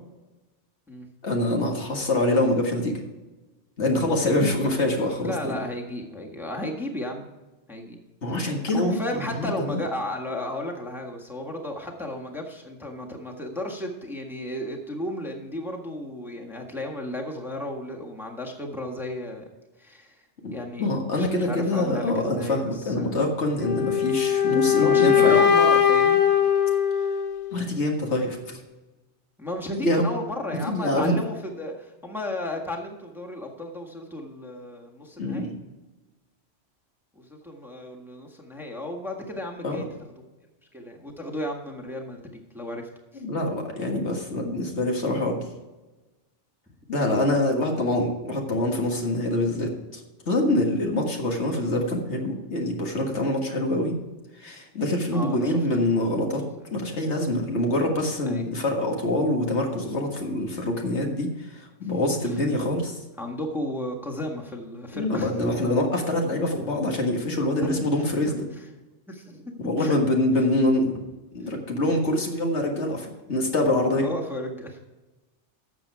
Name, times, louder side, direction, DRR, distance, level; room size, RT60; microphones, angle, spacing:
voice 1, 1.2-3.0 3.8-5.5 8.2-9.8 20.4-20.5 20.8-25.4 27.5-28.6 29.7-30.0 30.6-31.2 35.2-35.5 39.6-39.8 43.2-45.5 46.9-53.9 54.4-56.4 56.7-63.0 64.9-68.5 69.6-71.0 71.3-74.1, left 1 dB, 70° left, 1 dB, 2.0 m, -25 dB
voice 2, 5.2-7.3 7.7-8.0 8.4-19.4 19.8-20.2 20.5-23.2 24.7-26.2 29.4-35.5 37.1-39.8 40.7-43.2 55.1-55.9 58.3-58.5 62.2-62.4 63.2-65.5 67.6-67.8 68.2-68.6 69.1-70.0 73.9-74.8, left 1 dB, ahead, 0 dB, 1.5 m, -34 dB
sound 1, 23.6-27.6, left 8 dB, 30° left, 0.9 m, -20 dB
12.5 x 7.4 x 4.7 m, 1.1 s
omnidirectional pair, 1.2 m